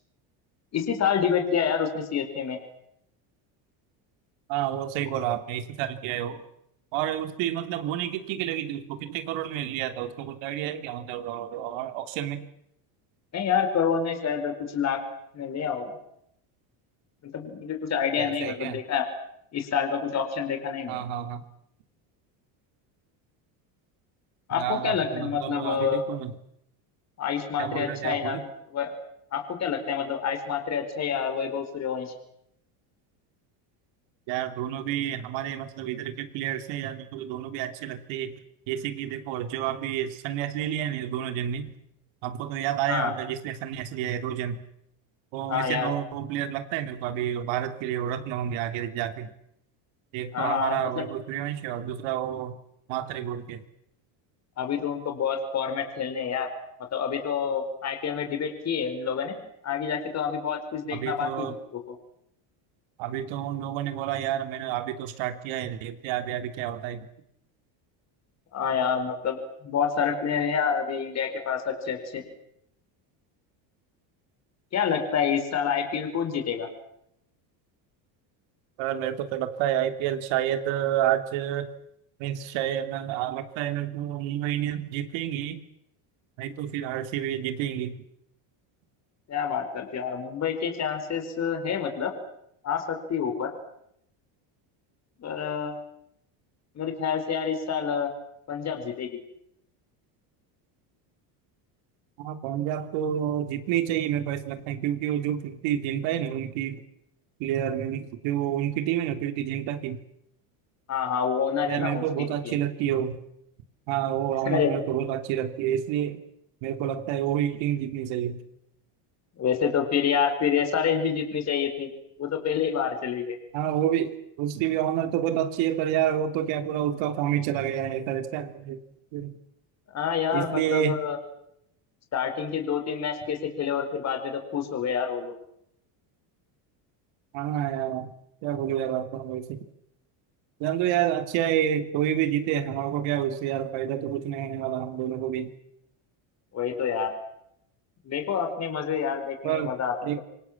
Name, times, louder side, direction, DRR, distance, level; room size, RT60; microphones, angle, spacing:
voice 1, 0.7-2.6 13.3-15.0 15.3-16.0 17.2-19.1 19.5-21.0 24.5-26.0 27.2-28.4 28.7-28.9 29.3-32.1 42.9-43.1 45.5-45.9 50.3-51.0 54.6-56.5 56.9-59.4 59.6-61.8 68.5-72.2 74.7-76.7 89.3-92.1 92.6-93.5 95.2-95.8 96.7-98.1 98.5-99.2 110.9-112.6 114.5-114.8 119.4-121.9 122.2-123.4 129.9-131.2 132.1-135.3 146.5-147.1 148.0-150.1, left 7 dB, 35° left, 5 dB, 4.7 m, -28 dB
voice 2, 4.5-6.4 6.9-12.4 18.2-18.8 20.9-21.4 24.6-26.3 27.6-28.4 34.3-38.3 38.7-41.7 42.2-44.6 45.3-49.3 50.1-52.5 52.9-53.6 60.9-61.5 63.0-67.1 78.8-81.7 82.2-85.6 86.4-87.9 102.2-106.8 107.4-110.0 111.6-113.1 113.9-116.2 116.6-118.4 123.5-128.8 129.1-129.3 130.3-131.0 137.3-138.1 138.4-139.6 140.6-145.5 149.4-149.7 150.0-150.2, right 11 dB, 65° right, 9 dB, 3.4 m, -29 dB
28.0 x 25.0 x 7.4 m, 0.77 s
cardioid pair, 150°, 48 cm